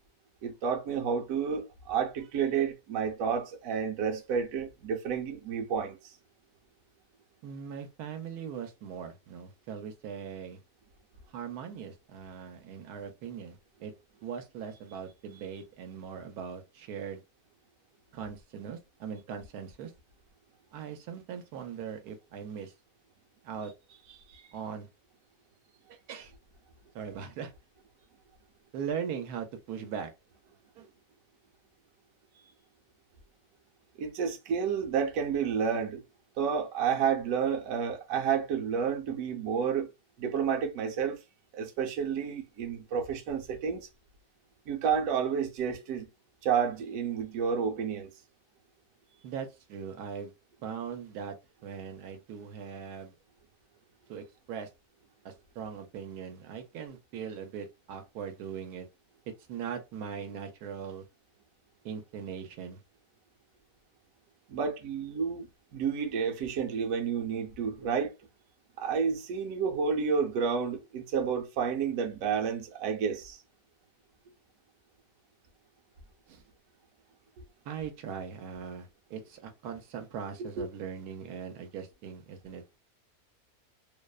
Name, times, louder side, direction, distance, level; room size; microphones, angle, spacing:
voice 1, 0.4-6.2 24.3-24.4 34.0-36.0 36.4-39.9 40.2-41.2 41.5-43.9 44.7-46.1 46.4-48.1 64.5-65.5 65.7-68.1 68.8-73.4 80.6-80.7, right 6 dB, 70° right, 1.0 m, -30 dB
voice 2, 7.4-10.6 11.3-13.9 14.2-17.2 18.1-19.9 20.7-22.7 23.4-23.7 24.5-24.9 25.9-26.3 26.9-27.5 28.7-30.1 30.7-30.9 49.2-50.3 50.6-51.4 51.6-53.1 54.1-54.7 55.2-58.9 59.5-61.1 61.8-62.8 76.3-76.4 77.6-82.6, right 7 dB, 90° right, 1.1 m, -40 dB
2.8 x 2.0 x 2.2 m
omnidirectional pair, 1.6 m